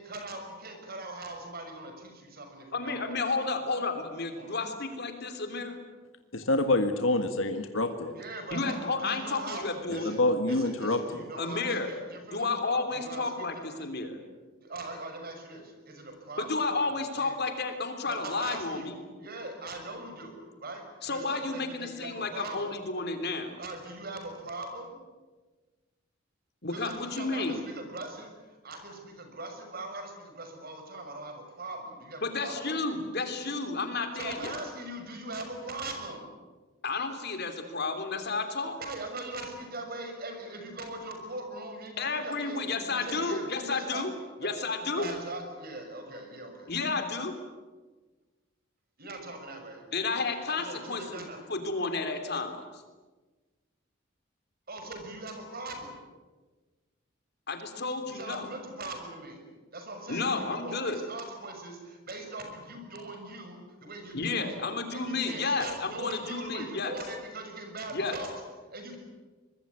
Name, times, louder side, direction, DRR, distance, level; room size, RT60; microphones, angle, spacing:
voice 1, 0.0-3.5 4.3-4.7 8.1-10.2 10.5-12.5 12.9-13.9 14.6-16.9 17.2-17.3 18.1-18.9 19.2-22.7 23.6-25.0 26.7-32.8 34.1-36.3 38.8-44.0 44.4-44.5 44.9-46.7 49.0-49.9 50.6-51.5 54.7-56.0 58.1-59.5 59.7-64.6 64.9-68.3 68.7-69.0, right 2 dB, 50° right, 5 dB, 6.3 m, -41 dB
voice 2, 2.7-5.8 8.5-10.1 11.4-11.9 12.3-14.2 16.4-18.9 21.0-23.6 26.6-27.6 32.2-34.5 36.8-38.8 42.0-44.1 44.4-45.1 46.7-47.3 49.9-51.2 51.5-52.6 57.5-58.5 60.1-61.0 64.1-66.9 67.9-68.2, left 3 dB, 55° left, 7 dB, 3.2 m, -32 dB
voice 3, 6.3-8.2 10.0-11.2, left 2 dB, 85° left, 7 dB, 1.6 m, -27 dB
24.5 x 21.0 x 9.6 m, 1.3 s
head